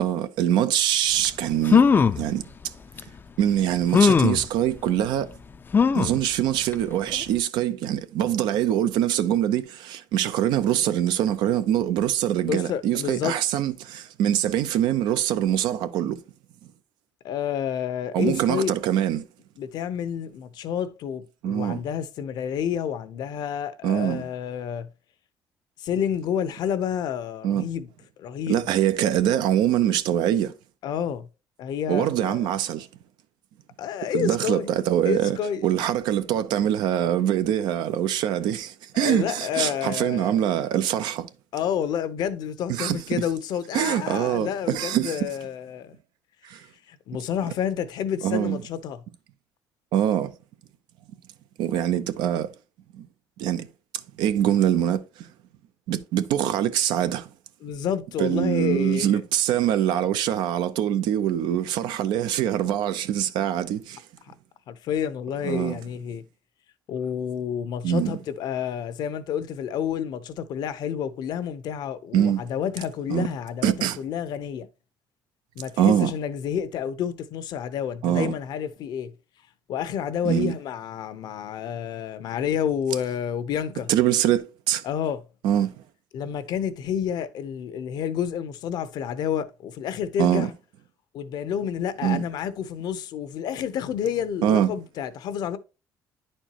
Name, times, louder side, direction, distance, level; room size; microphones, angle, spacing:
voice 1, 0.0-1.9 2.2-2.4 3.4-5.3 5.9-16.2 18.1-19.3 21.4-21.8 23.8-24.3 27.4-27.6 28.5-30.5 31.9-32.9 34.1-35.4 35.6-41.3 42.7-43.2 43.7-45.3 46.4-46.7 48.2-48.6 49.9-50.3 51.6-52.5 52.9-53.1 53.4-53.7 54.2-55.3 55.9-57.3 58.2-64.0 65.4-65.8 67.8-68.2 72.1-72.4 73.1-73.3 73.6-74.0 75.8-76.1 78.0-78.4 80.2-80.5 83.9-84.8 85.4-85.7 90.2-90.5 92.0-92.2 94.4-94.7, right 11 dB, 85° right, 0.6 m, -24 dB
sound 1, 1.2-1.3 1.7-2.2 3.0-3.1 3.9-4.4 5.7-6.2 6.7-6.8 7.1-7.2, left 5 dB, 30° left, 0.4 m, -18 dB
voice 2, 12.5-13.6 17.2-18.8 19.6-24.9 25.8-27.9 28.2-28.7 30.8-31.3 31.6-32.6 33.8-34.7 35.0-35.7 38.9-40.4 41.5-46.0 46.9-49.0 57.6-59.2 64.7-66.2 66.9-74.7 75.6-79.1 79.7-83.9 84.8-85.2 86.1-90.5 91.1-95.6, left 8 dB, 70° left, 0.7 m, -29 dB
10.0 x 4.4 x 2.9 m
cardioid pair, 100°, 7 cm